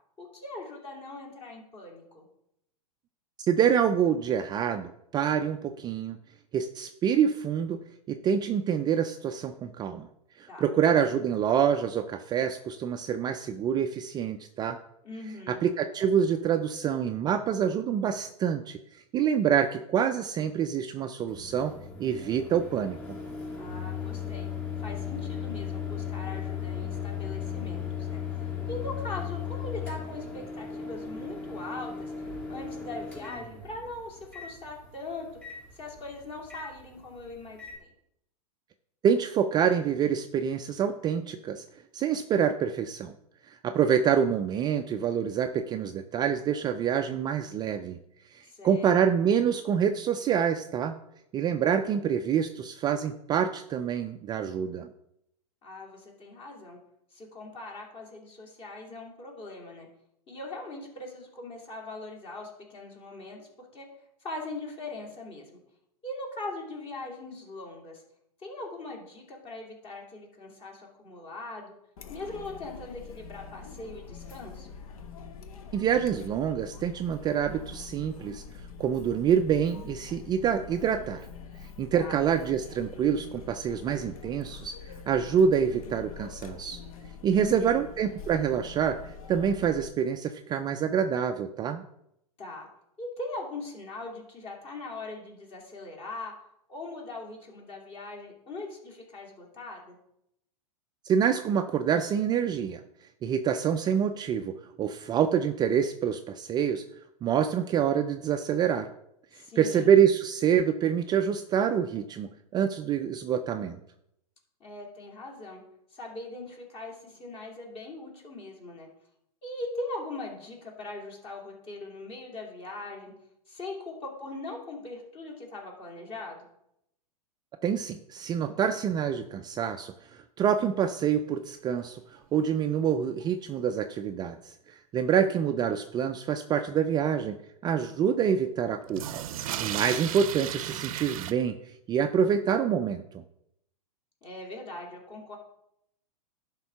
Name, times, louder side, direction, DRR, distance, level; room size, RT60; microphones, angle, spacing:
voice 1, 0.2-2.3 10.5-10.6 15.0-15.6 23.6-24.5 24.8-28.2 28.7-35.3 35.7-37.9 48.4-48.9 55.6-56.8 57.1-59.9 60.3-63.9 64.2-65.6 66.0-68.0 68.4-71.7 72.1-74.8 81.9-82.2 87.3-87.8 92.4-92.7 93.0-96.3 96.7-100.0 109.3-109.9 114.6-115.6 115.9-118.9 119.4-123.1 123.5-126.5 144.2-145.4, left 2 dB, 30° left, 0 dB, 2.5 m, -40 dB
voice 2, 3.4-6.2 6.5-7.8 8.1-10.1 10.4-14.8 15.5-21.7 22.0-23.2 39.0-41.6 41.9-43.1 43.4-48.0 48.3-50.9 51.3-54.9 75.7-78.4 78.8-81.3 81.6-86.8 87.2-91.8 101.1-102.8 103.2-106.8 107.2-108.9 109.3-113.8 127.6-137.3 137.6-139.0 139.4-143.2, right 8 dB, 20° right, 7 dB, 0.4 m, -26 dB
Microwave oven, 21.3-37.8, left 7 dB, 10° left, 3.4 m, -37 dB
Chatter, 72.0-89.9, left 6 dB, 65° left, 0.9 m, -45 dB
sound 1, 131.8-131.9 132.2-132.3 132.5-132.6 133.2-133.3 138.8-141.3, right 12 dB, 65° right, 0.6 m, -34 dB
11.0 x 3.7 x 5.6 m, 0.78 s
hypercardioid pair, 110°, 20 cm